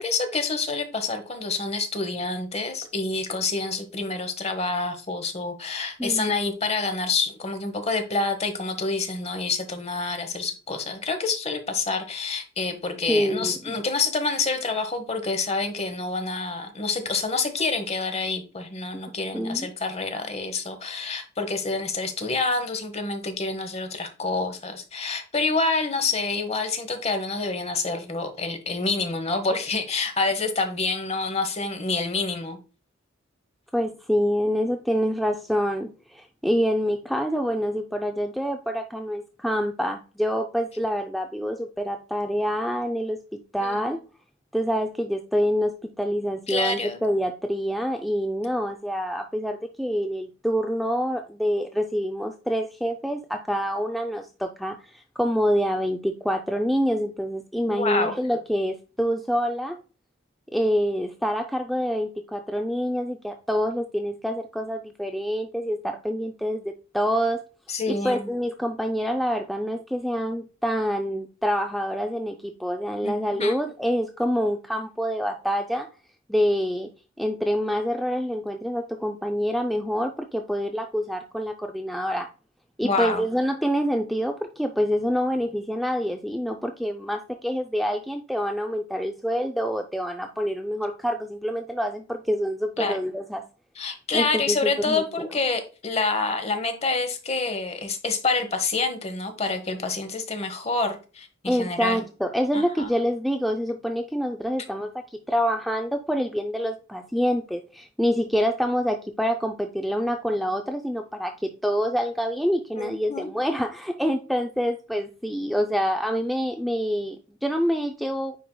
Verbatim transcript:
Pienso que eso suele pasar cuando son estudiantes y consiguen sus primeros trabajos o están Mm, ahí para ganar su- como que un poco de plata y como tú dices, ¿no? Irse a tomar, hacer sus cosas. Creo que eso suele pasar eh, porque no, s- no- sí, que no se toman en serio el trabajo porque saben que no van a, no se, o sea, no se quieren quedar ahí, pues no, no quieren mm, hacer carrera de eso porque se deben estar estudiando, simplemente quieren hacer otras cosas. Pero igual, no sé, igual siento que algunos deberían hacerlo el, el mínimo, ¿no? Porque a veces también no, no hacen ni el mínimo. pues sí, en eso tienes razón. Y en mi caso, bueno, si por allá llueve, por acá no escampa. Yo pues la verdad vivo súper atareada en el hospital. Tú sabes que yo estoy en hospitalización de Claro. pediatría y no, o sea, a pesar de que en el turno de recibimos tres jefes, a cada una nos toca como de a veinticuatro niños. Entonces, Wow. imagínate lo que es tú sola eh, estar a cargo de veinticuatro niños y que a todos les tienes que hacer cosas diferentes y estar pendientes de todos. Y pues Sí. mis compañeras, la verdad, no es que sean tan trabajadoras en equipo, o sea, en la Ujú. salud es como un campo de batalla de entre más errores le encuentres a tu compañera, mejor, porque puede irla a acusar con la coordinadora. Y pues Wow. eso no tiene sentido porque pues eso no beneficia a nadie, ¿sí? No porque más te quejes de alguien te van a aumentar el sueldo o te van a poner un mejor cargo, simplemente lo hacen porque son súper Claro. odiosas. Claro, y Entonces sobre eso es muy todo feo. porque la, la meta es que es, es para el paciente, ¿no? Para que el paciente esté mejor en general. Exacto, eso es lo que yo Ajá. les digo. Se supone que nosotros estamos aquí trabajando por el bien de los pacientes. Ni siquiera estamos aquí para competir la una con la otra, sino para que todo salga bien y que nadie se Ujú. muera. Entonces, pues sí, o sea, a mí me, me, yo no me llevo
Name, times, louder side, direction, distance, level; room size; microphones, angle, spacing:
voice 1, 0.0-32.6 43.6-43.8 46.5-47.0 57.7-58.1 67.7-68.3 73.0-73.5 82.8-83.2 92.8-93.0 93.8-102.1 102.5-102.9 112.8-113.3, left 3 dB, 35° left, 1.0 m, -27 dB
voice 2, 6.0-6.3 13.1-13.8 19.3-19.7 33.7-43.2 43.5-44.0 44.5-59.8 60.5-67.4 67.9-75.9 76.3-76.9 77.2-82.3 82.8-93.4 94.1-95.3 101.5-117.2 117.4-118.4, equal, ahead, 0.4 m, -26 dB
9.2 x 4.6 x 2.2 m
head